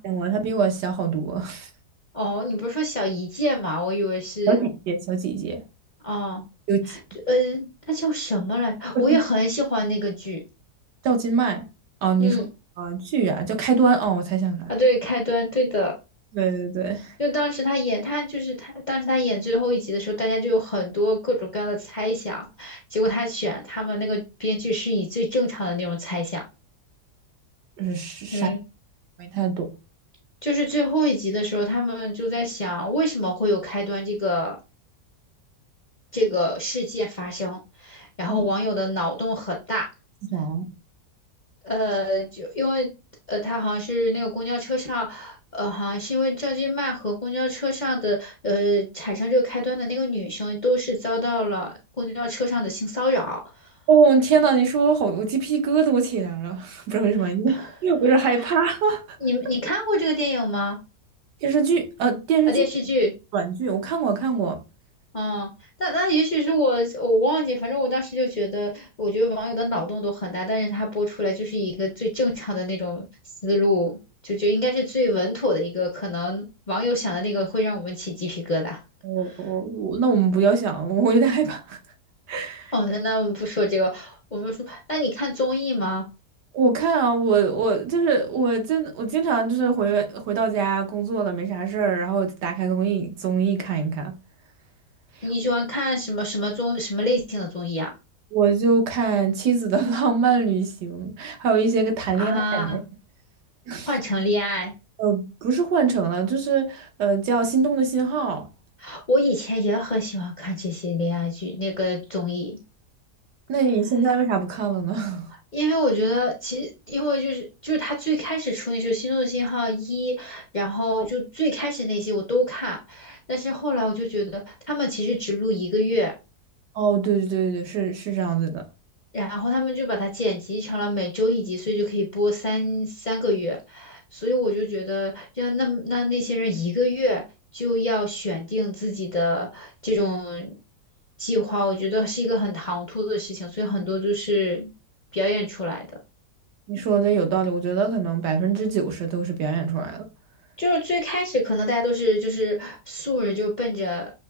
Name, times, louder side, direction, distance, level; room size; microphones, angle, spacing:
voice 1, 0.0-1.7 4.5-5.6 6.7-7.0 8.9-9.2 11.0-11.7 12.0-12.4 12.8-14.7 16.3-17.1 27.8-28.5 29.2-29.7 38.3-38.5 40.3-40.6 53.9-59.2 61.4-62.6 63.3-64.6 79.0-81.8 82.3-82.7 86.5-94.1 98.3-102.8 103.7-103.9 105.0-108.5 113.5-115.3 126.7-128.6 146.7-150.1, right 5 dB, 80° right, 1.5 m, -23 dB
voice 2, 2.1-4.6 6.0-6.4 6.9-7.0 7.3-10.4 12.2-12.4 14.7-15.9 17.2-26.4 28.3-28.6 30.4-34.6 36.1-39.9 41.6-42.9 43.3-53.7 57.5-57.7 58.4-58.5 59.2-60.8 62.5-63.1 65.1-65.5 65.8-73.1 73.4-73.9 74.2-78.8 79.2-79.4 82.7-86.1 95.2-97.9 102.2-102.8 103.9-104.7 108.8-112.5 115.5-126.1 129.1-137.2 137.5-140.5 141.2-144.7 145.1-145.8 150.6-154.1, left 1 dB, 45° left, 0.5 m, -25 dB
7.1 x 2.9 x 2.3 m
omnidirectional pair, 1.8 m